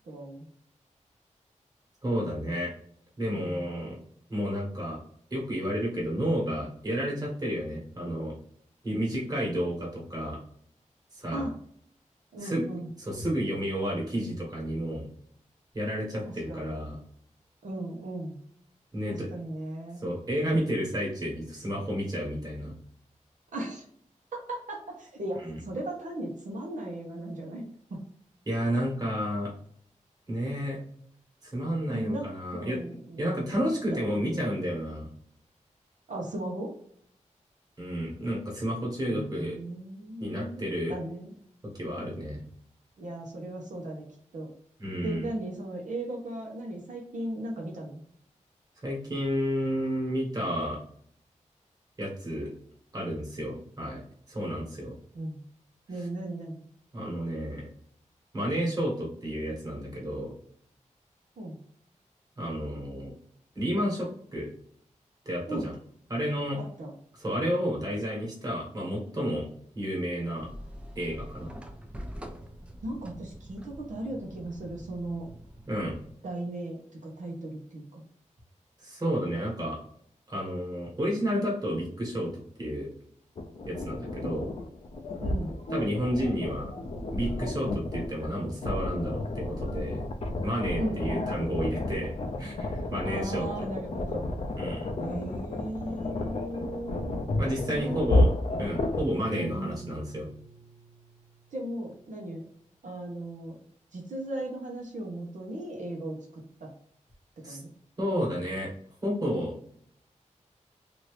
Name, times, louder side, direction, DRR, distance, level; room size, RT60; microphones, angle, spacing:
voice 1, 0.0-0.5 3.3-3.8 11.3-11.5 12.3-12.9 16.2-16.7 17.6-18.4 19.1-20.0 23.5-23.8 24.3-28.0 31.9-33.4 33.9-34.5 36.1-36.7 39.0-41.4 43.0-44.0 44.3-44.5 45.0-48.0 55.1-55.4 55.9-56.6 61.4-61.6 65.5-65.7 66.5-66.9 72.8-75.3 76.2-78.0 85.2-85.6 90.8-91.3 93.0-94.3 94.9-97.2 97.7-98.1 99.5-100.0 101.5-102.4 102.8-103.6 103.9-106.7 107.4-107.7, right 1 dB, 80° right, -1 dB, 0.8 m, -37 dB
voice 2, 2.0-2.7 3.2-4.0 4.3-5.0 5.3-8.3 8.8-10.4 11.2-11.5 12.4-12.6 13.1-15.1 15.7-17.0 18.9-19.3 20.0-22.7 25.4-25.6 28.5-29.5 30.3-30.8 31.4-32.8 33.2-35.1 37.8-39.6 40.2-40.9 41.7-42.4 44.8-45.3 48.8-50.8 52.0-52.5 52.9-55.0 56.9-57.7 58.3-60.3 62.4-63.1 63.5-64.5 65.2-65.7 66.1-66.6 67.2-69.5 69.7-70.5 70.9-71.5 75.7-76.0 78.8-79.8 80.3-82.9 83.6-84.5 85.7-86.7 87.1-90.0 90.4-92.1 92.4-93.5 94.6-94.9 97.4-98.3 98.6-100.3 107.4-107.6 108.0-108.7 109.0-109.6, equal, 30° right, -2 dB, 1.3 m, -31 dB
sound 1, 70.3-76.1, equal, 10° right, 0.4 m, -45 dB
sound 2, 83.4-99.0, left 2 dB, 50° left, 0.5 m, -31 dB
Piano, 99.3-102.2, right 2 dB, 45° right, 0.7 m, -46 dB
2.8 x 2.6 x 3.2 m, 0.63 s
wide cardioid pair, 140°, 13 cm